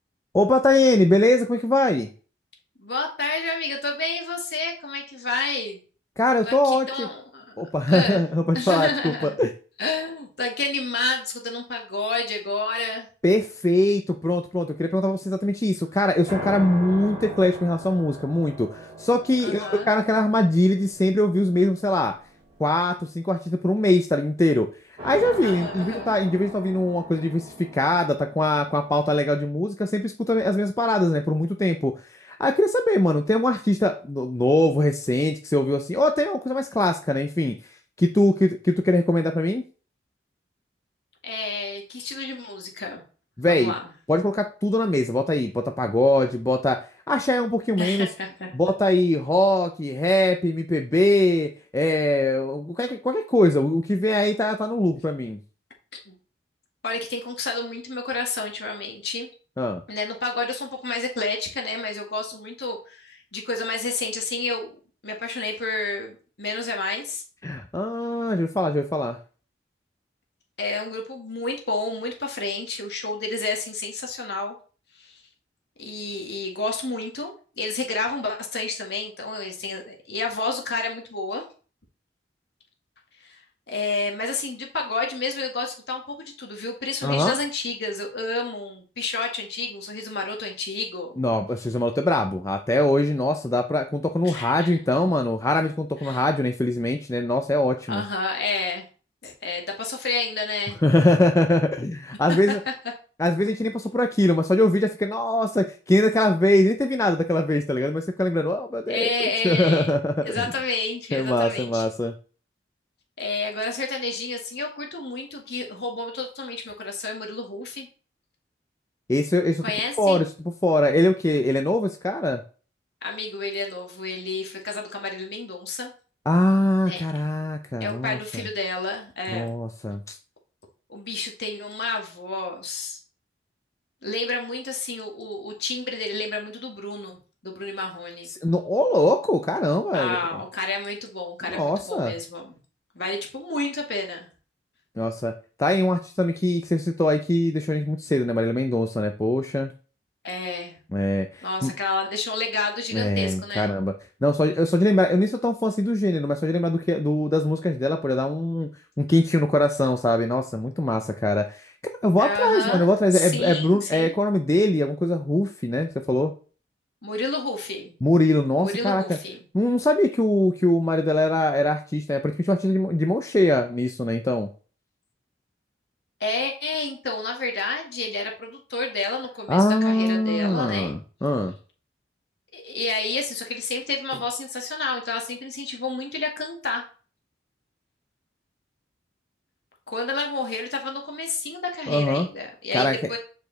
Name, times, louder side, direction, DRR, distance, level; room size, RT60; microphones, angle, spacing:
voice 1, 0.3-2.1 6.2-7.1 7.6-9.5 13.2-22.1 22.6-24.7 25.0-31.9 32.2-37.6 38.0-39.6 43.4-43.7 44.1-48.1 48.5-55.4 59.6-59.8 67.4-69.2 87.0-87.4 91.2-98.0 100.8-102.6 103.2-110.5 111.1-112.1 119.1-119.6 120.0-120.3 120.6-122.4 126.3-128.2 129.3-130.2 138.4-140.2 141.5-142.1 145.0-145.3 145.6-149.7 150.9-151.7 152.9-153.9 154.2-158.7 159.0-161.7 162.0-166.3 168.0-169.2 169.5-174.5 179.5-181.5 191.9-192.3 192.7-193.0, left 1 dB, 15° left, 5 dB, 0.4 m, -22 dB
voice 2, 2.8-5.8 6.4-7.6 7.9-8.2 8.5-9.4 9.8-13.1 19.4-19.9 25.4-26.1 41.2-43.0 43.4-43.8 47.8-48.5 55.9-56.1 56.8-59.3 59.9-64.7 65.0-67.2 70.6-74.5 75.0-75.2 75.8-81.4 83.2-83.4 83.7-91.2 94.2-95.0 96.0-96.2 97.9-98.8 99.2-100.8 102.3-102.5 108.9-109.9 110.2-111.8 113.2-117.9 119.6-120.2 123.0-125.9 126.8-127.0 127.8-129.5 130.9-133.0 134.0-137.2 137.4-138.3 139.9-142.6 142.9-144.3 150.2-150.8 151.4-153.7 162.2-164.1 167.0-167.9 168.6-169.4 176.2-180.9 182.5-186.8 189.9-193.2, left 3 dB, 65° left, 1 dB, 1.7 m, -30 dB
sound 1, 16.2-22.5 25.0-29.2, equal, 30° right, 2.7 m, -38 dB
7.0 x 5.0 x 3.8 m, 0.38 s
head